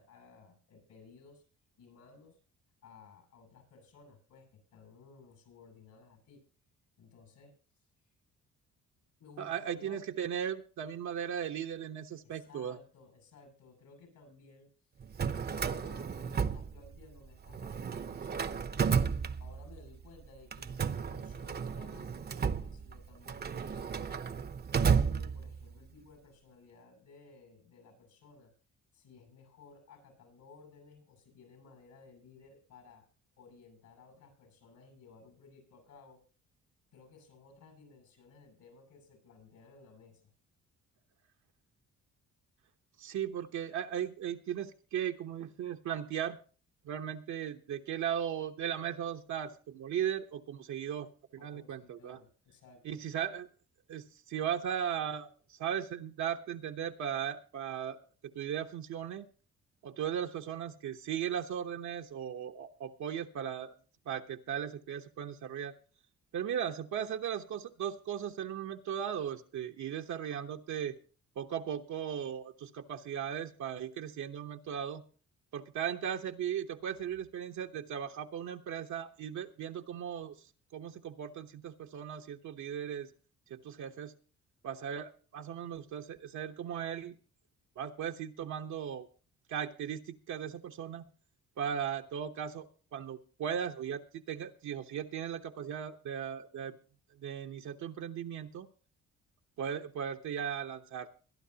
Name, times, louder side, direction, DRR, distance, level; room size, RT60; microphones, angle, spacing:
voice 1, 0.0-1.4 1.8-2.4 2.8-6.4 7.0-7.5 9.2-10.0 12.2-14.7 15.0-18.6 19.4-24.2 25.1-28.5 28.9-33.1 33.4-36.2 36.9-40.2 51.4-53.0 76.9-77.1, left 4 dB, 75° left, 4 dB, 7.5 m, -57 dB
voice 2, 9.4-12.8 43.0-46.4 46.8-51.1 51.3-52.2 52.8-53.5 53.9-58.0 58.3-59.3 59.8-63.7 64.1-65.7 66.3-71.0 71.4-75.0 75.5-80.5 80.7-83.1 83.5-84.1 84.6-87.1 87.8-89.1 89.5-91.0 91.6-92.7 92.9-96.7 97.2-98.7 99.6-101.1, right 9 dB, 70° right, 3 dB, 1.1 m, -37 dB
Drawer open or close, 15.0-17.2 17.5-19.9 20.5-25.8, right 6 dB, 35° right, 0.8 m, -33 dB
22.5 x 11.0 x 2.9 m, 0.37 s
cardioid pair, 90°, 30 cm